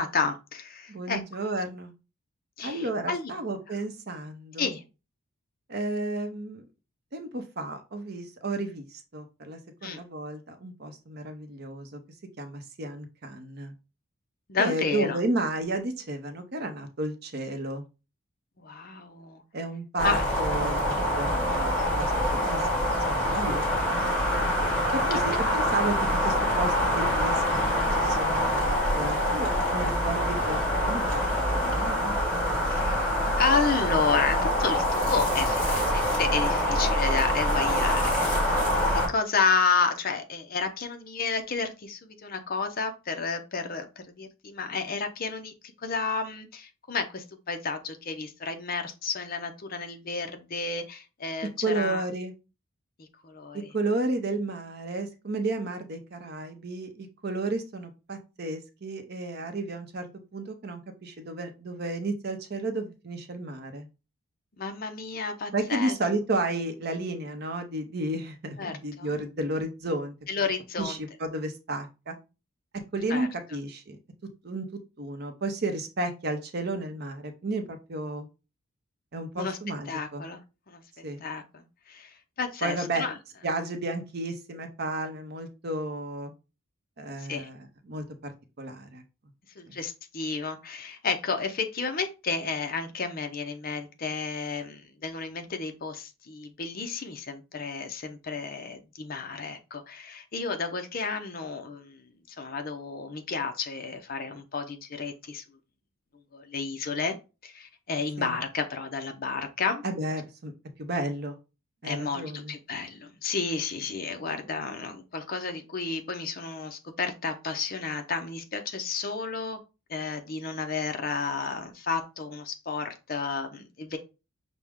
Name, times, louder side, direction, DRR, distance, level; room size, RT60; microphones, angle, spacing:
voice 1, 0.0-1.2 2.6-3.3 4.6-4.8 9.8-10.0 14.5-15.2 18.6-19.4 20.0-20.2 22.4-22.6 25.1-25.2 32.6-43.9 44.2-45.5 45.8-52.0 53.0-53.7 64.6-65.9 68.6-69.2 70.3-71.0 73.1-73.3 79.4-79.6 79.9-80.4 80.7-80.8 81.2-83.2 87.2-87.5 89.6-105.4 106.3-107.1 107.4-109.8 111.8-119.6 119.9-124.0, left 4 dB, 40° left, 6 dB, 0.6 m, -31 dB
voice 2, 0.9-1.9 2.6-4.8 5.7-6.6 7.1-12.0 12.4-13.7 14.6-17.8 19.5-23.6 23.9-24.1 24.9-26.0 26.2-31.2 31.5-32.2 51.6-52.3 53.5-63.9 65.5-70.1 70.8-72.2 72.9-74.0 74.4-74.7 75.0-78.3 79.1-80.2 81.0-81.2 82.6-83.0 83.4-86.3 87.0-88.0 88.6-89.0 89.7-89.8 108.2-108.3 109.8-110.5 110.8-111.3 111.8-112.5, right 2 dB, 45° right, 6 dB, 0.7 m, -32 dB
sound 1, 20.0-39.1, equal, 5° left, 1.3 m, -25 dB
5.9 x 2.1 x 3.5 m, 0.29 s
head